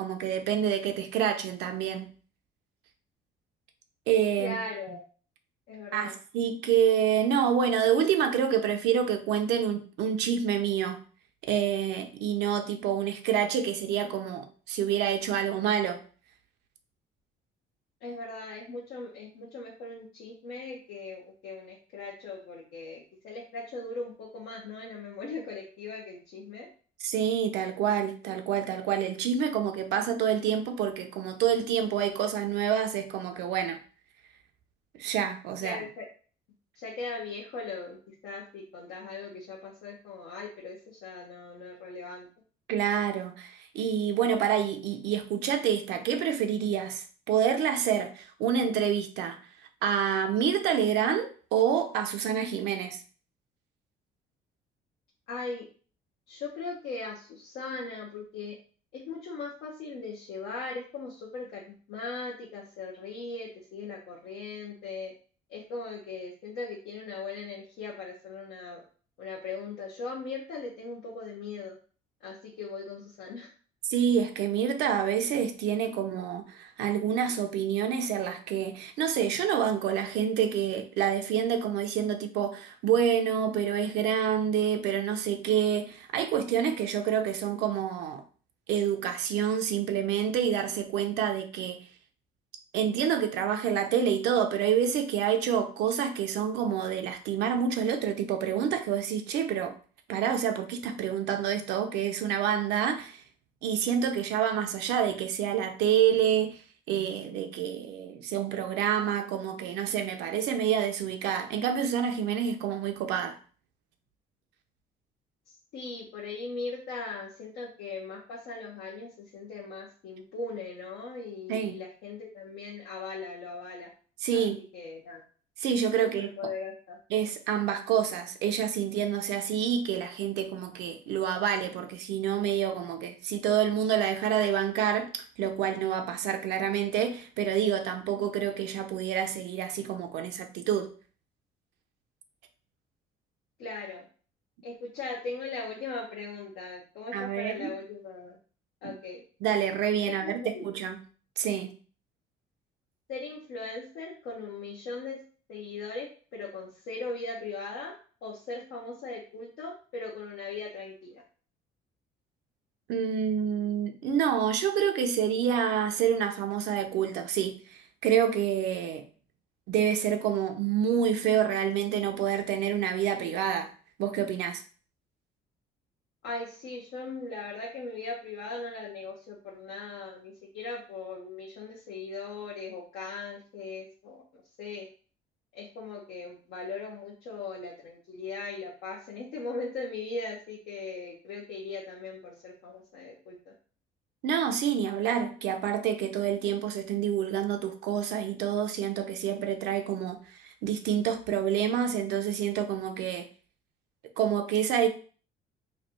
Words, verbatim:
como que depende de que te escrachen también. Eh, Claro, es verdad. Así que, no, bueno, de última creo que prefiero que cuenten un, un chisme mío eh, y no tipo un escrache que sería como si hubiera hecho algo malo. Es verdad, es mucho, es mucho mejor un chisme que, que un escracho, porque quizá el escracho dura un poco más, ¿no? En la memoria colectiva que el chisme. Sí, tal cual, tal cual, tal cual. El chisme como que pasa todo el tiempo porque como todo el tiempo hay cosas nuevas, es como que bueno, ya, o Claro, sea, ya, ya queda viejo, lo, quizás si contás algo que ya pasó es como, ay, pero eso ya no, no es relevante. claro. Y bueno, pará, y, y, y escuchate esta, ¿qué preferirías? ¿Poderle hacer una entrevista a Mirta Legrand o a Susana Jiménez? Ay, yo creo que a Susana, porque es mucho más fácil de llevar, es como súper carismática, se ríe, te sigue la corriente, es como que siento que tiene una buena energía para hacerle una, una pregunta. Yo a Mirta le tengo un poco de miedo, así que voy con Susana. Sí, es que Mirta a veces tiene como algunas opiniones en las que, no sé, yo no banco la gente que la defiende como diciendo tipo, bueno, pero es grande, pero no sé qué. Hay cuestiones que yo creo que son como educación simplemente y darse cuenta de que entiendo que trabaja en la tele y todo, pero hay veces que ha hecho cosas que son como de lastimar mucho al otro, tipo preguntas que vos decís, che, pero pará, o sea, ¿por qué estás preguntando esto? Que es una banda. Y siento que ya va más allá de que sea la tele, eh, de que sea un programa, como que, no sé, me parece media desubicada. En cambio, Susana Jiménez es como muy copada. Sí, por ahí Mirta, siento que más pasan los años, se siente más impune, ¿no? Y, y Sí, la gente también avala, lo avala. Así sí, que nada, sí, yo creo súper que poderosa. es ambas cosas. Ella sintiéndose así y que la gente como que lo avale, porque si no, medio como que si todo el mundo la dejara de bancar, lo cual no va a pasar claramente, pero digo, tampoco creo que ella pudiera seguir así como con esa actitud. Claro. Escucha, tengo la última pregunta. ¿Cómo A estás para la ver. última? Ok. Dale, re bien, ¿Qué a ver, te escucho. preferís? Sí. ¿Ser influencer con un millón de seguidores pero con cero vida privada? ¿O ser famosa de culto pero con una vida tranquila? Mm, no, yo creo que sería ser una famosa de culto, sí. Creo que debe ser como muy feo realmente no poder tener una vida privada. ¿Vos qué opinás? Ay, sí, yo la verdad que mi vida privada no la negocio por nada, ni siquiera por un millón de seguidores o canjes o no sé. Es como que valoro mucho la tranquilidad y la paz en este momento de mi vida, así que creo que iría también por ser famosa de culto. No, sí, ni hablar, que aparte que todo el tiempo se estén divulgando tus cosas y todo, siento que siempre trae como distintos problemas, entonces siento como que, como que esa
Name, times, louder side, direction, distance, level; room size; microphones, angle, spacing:
voice 1, 0.0-2.1 4.1-4.6 5.9-11.0 11.4-16.0 27.0-33.8 35.0-35.8 42.7-49.4 49.8-53.0 73.9-88.2 88.7-91.8 92.7-99.8 100.1-103.2 103.6-106.6 106.9-113.4 121.5-121.8 124.2-124.6 125.6-126.5 127.1-140.9 147.1-147.7 148.8-148.9 149.4-151.0 151.4-151.7 162.9-169.0 169.7-173.7 174.0-174.6 194.2-200.2 200.6-203.3 204.2-204.9, right 9 dB, 85° right, 0.6 m, -28 dB
voice 2, 4.4-5.0 5.7-6.2 18.0-26.7 35.6-36.1 36.8-42.3 55.3-55.7 56.3-58.6 58.9-65.1 65.5-68.8 69.2-71.7 72.2-73.5 115.7-123.9 124.3-124.4 124.7-125.2 126.0-127.0 143.6-144.0 144.6-148.4 148.8-149.2 150.2-150.7 153.1-155.2 155.5-158.0 158.2-161.2 176.2-184.2 184.6-184.9 185.5-193.4, left 3 dB, 85° left, 0.9 m, -39 dB
3.2 x 2.6 x 4.2 m
cardioid pair, 110°, 17 cm